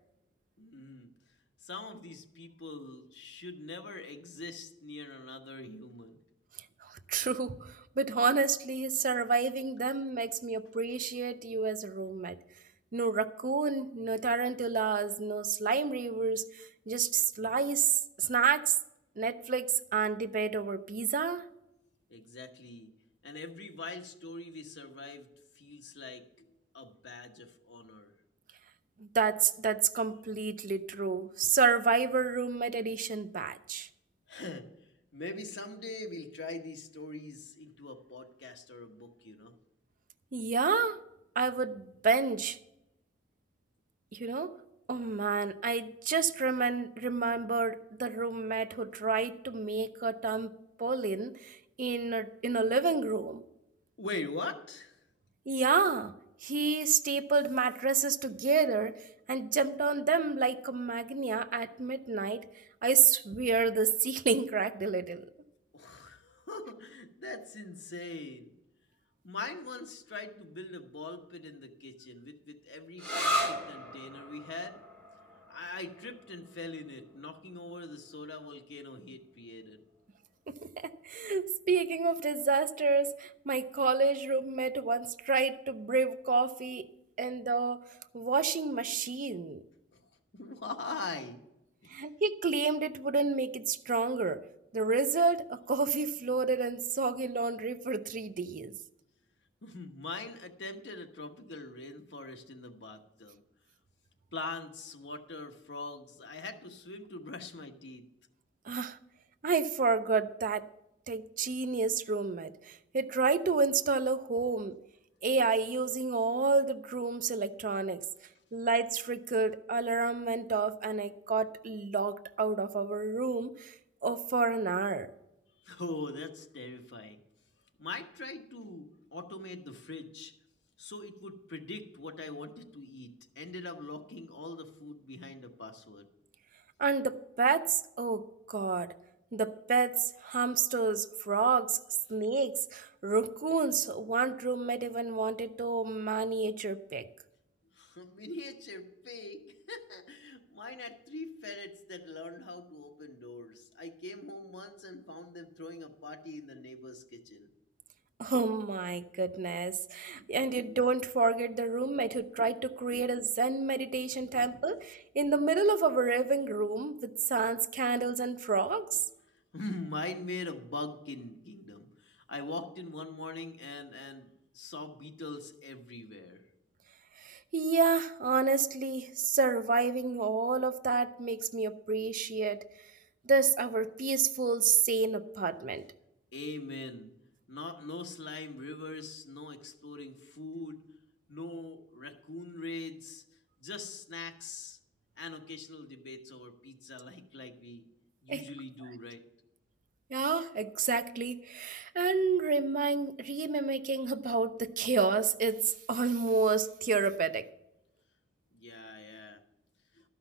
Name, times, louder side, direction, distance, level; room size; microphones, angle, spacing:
voice 1, 0.6-1.1 1.6-6.2 22.1-22.9 23.2-25.3 25.6-26.2 26.7-28.1 34.3-34.7 35.1-39.5 54.0-55.0 65.7-68.5 69.2-74.8 75.5-79.8 89.9-90.0 90.3-91.4 99.6-103.4 104.3-108.0 125.6-127.2 127.8-130.3 130.8-136.1 147.8-157.5 160.6-160.8 162.9-163.0 164.3-164.4 169.5-174.3 174.5-176.4 186.3-187.1 187.5-190.8 191.3-193.2 193.6-194.8 195.2-197.8 198.2-199.2 208.5-209.4, left 2 dB, 70° left, 1.2 m, -43 dB
voice 2, 6.8-12.4 12.9-16.5 16.9-17.9 18.2-18.7 19.2-21.5 29.0-33.9 40.3-41.0 41.4-42.6 44.1-44.5 44.9-50.5 50.8-53.4 55.5-56.1 56.4-58.9 59.3-62.5 62.8-65.3 80.8-86.8 87.2-87.8 88.1-89.6 91.9-94.4 94.7-98.7 108.7-109.0 109.4-110.7 111.1-112.5 112.9-114.8 115.2-118.0 118.5-123.7 124.0-125.1 136.8-138.9 139.3-141.8 142.1-147.1 158.2-168.9 177.2-182.6 183.3-185.8 198.3-198.4 200.1-207.5, right 4 dB, 50° right, 0.5 m, -29 dB
sound 1, 73.0-80.4, equal, 5° left, 2.5 m, -38 dB
12.5 x 5.7 x 6.9 m
head